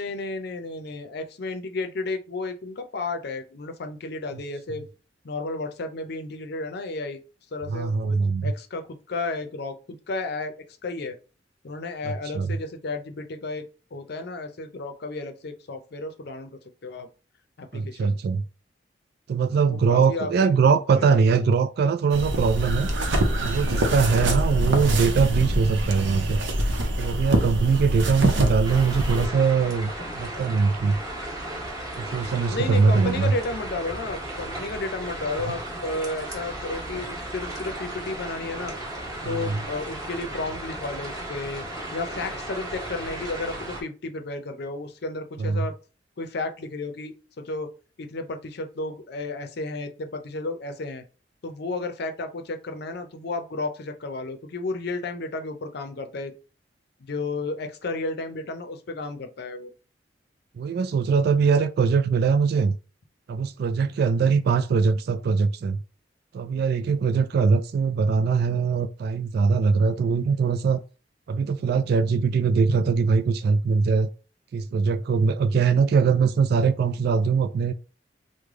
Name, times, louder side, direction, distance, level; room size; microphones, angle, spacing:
voice 1, 0.0-4.8 5.2-7.2 7.5-8.2 8.4-10.5 10.8-11.2 11.6-13.7 13.9-17.1 17.6-18.2 19.7-21.2 32.4-38.7 39.2-41.6 41.9-45.7 46.2-47.7 48.0-51.0 51.4-56.3 57.0-59.7 67.1-67.3, left 3 dB, 65° left, 0.6 m, -33 dB
voice 2, 7.7-8.5 12.0-12.6 17.7-18.4 19.3-22.9 23.3-26.4 27.0-31.0 32.0-33.3 39.2-39.6 45.4-45.7 60.6-62.8 63.3-65.8 66.3-70.8 71.3-74.1 74.5-77.7, right 5 dB, 60° right, 0.3 m, -22 dB
sound 1, 22.1-29.3, right 1 dB, 90° right, 0.7 m, -25 dB
sound 2, 28.6-43.8, right 1 dB, 20° right, 1.1 m, -35 dB
3.2 x 2.2 x 3.6 m
head